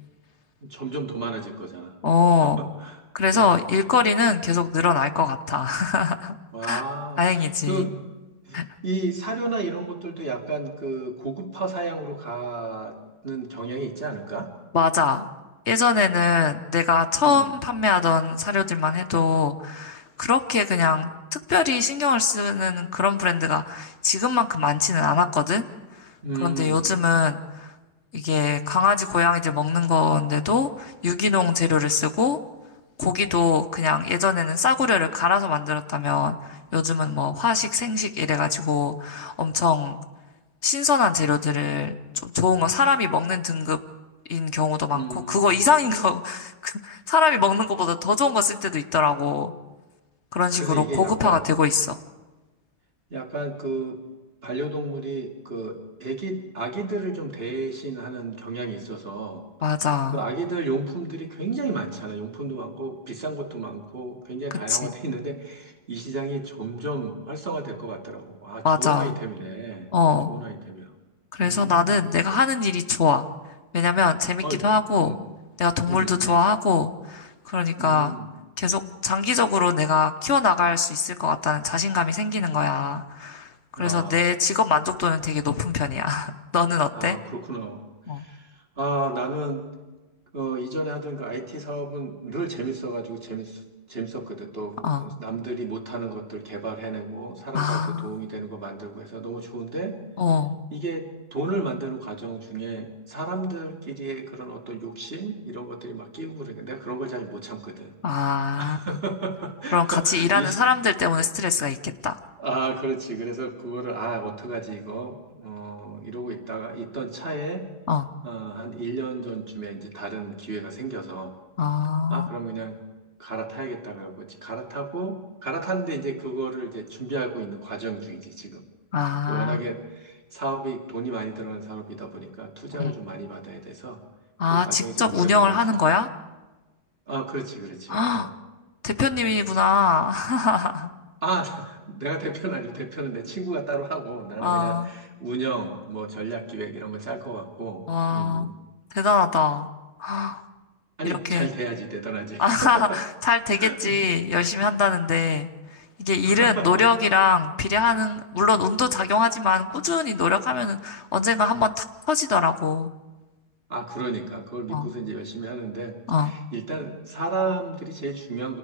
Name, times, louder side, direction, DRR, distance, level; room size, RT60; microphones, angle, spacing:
voice 1, 0.6-2.0 2.4-3.0 3.3-3.6 6.5-8.0 8.5-13.0 13.2-14.5 17.2-17.5 26.2-26.8 44.9-45.5 50.5-51.4 53.1-54.0 54.4-59.5 60.1-69.9 70.3-70.9 71.4-71.9 74.4-74.7 75.0-75.2 75.9-76.2 77.8-78.3 83.8-84.4 86.9-87.8 88.1-88.5 88.8-89.7 90.3-93.6 93.9-100.0 100.7-107.9 108.6-110.6 112.4-117.7 118.2-121.4 122.1-122.8 123.2-128.7 129.3-134.0 134.5-135.8 137.1-138.4 141.2-148.6 151.0-153.0 153.3-153.9 156.2-156.9 163.7-168.6, right 3 dB, 55° right, 3 dB, 2.9 m, -32 dB
voice 2, 2.0-2.6 3.1-6.3 6.6-6.8 7.2-7.9 8.5-8.6 14.7-15.3 15.7-25.6 26.0-26.1 26.4-27.7 28.1-32.4 33.0-40.0 40.6-41.9 42.2-43.8 44.3-49.5 50.3-52.0 59.6-60.2 64.7-64.9 68.6-69.1 69.9-70.3 71.3-73.3 73.7-75.1 75.6-78.2 78.6-83.5 83.8-87.2 88.1-88.2 94.8-95.1 97.5-98.1 100.2-100.6 108.0-109.0 109.7-111.8 112.0-112.2 117.9-118.1 121.6-122.3 128.9-129.6 132.8-132.9 134.4-136.1 137.9-138.3 138.8-140.9 144.4-144.9 147.9-148.5 148.9-149.7 150.0-150.4 151.0-151.5 152.4-155.5 156.0-162.9 164.7-164.9 166.1-166.3, left 5 dB, 65° left, 11 dB, 1.4 m, -22 dB
29.5 x 26.5 x 4.9 m, 1.2 s
omnidirectional pair, 1.2 m